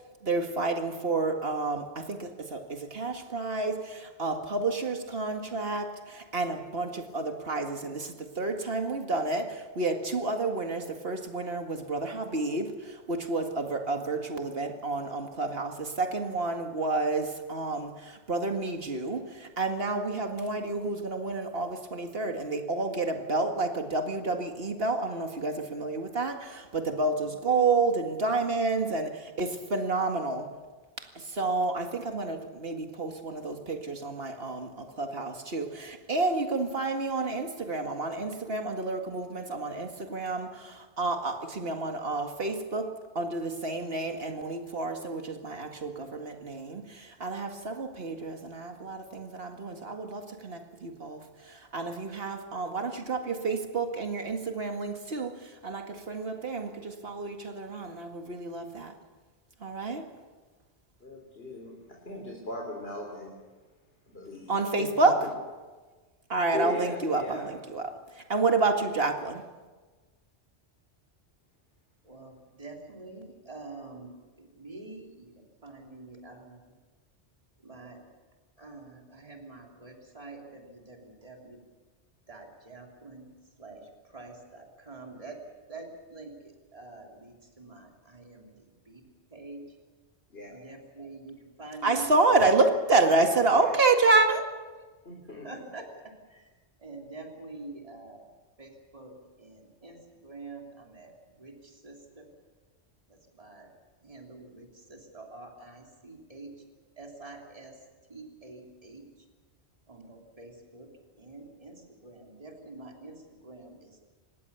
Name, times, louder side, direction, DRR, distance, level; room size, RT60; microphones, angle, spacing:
voice 1, 0.2-30.5 31.0-58.9 59.6-60.1 64.5-65.3 66.3-68.0 68.3-69.4 91.8-94.4, right 3 dB, 60° right, 4 dB, 2.2 m, -29 dB
voice 2, 61.0-63.4 64.1-64.5 64.8-64.9 65.2-65.3 66.5-67.4 90.3-90.6 93.1-93.8 95.0-95.7, left 2 dB, 60° left, -1 dB, 3.8 m, -39 dB
voice 3, 72.1-74.1 74.4-75.3 75.6-76.6 77.6-78.0 78.6-81.6 82.3-83.3 83.6-83.8 84.1-85.4 85.7-88.5 88.9-89.0 89.3-89.6 90.5-92.1 95.4-95.9 96.3-96.4 96.8-98.3 98.6-99.1 99.4-100.0 100.2-101.1 101.4-102.3 103.4-103.7 104.0-106.5 107.0-107.7 108.1-109.0 109.9-110.9 111.2-111.7 112.0-114.0, right 3 dB, 30° right, 1 dB, 3.2 m, -46 dB
25.5 x 19.5 x 7.0 m, 1.3 s
omnidirectional pair, 1.2 m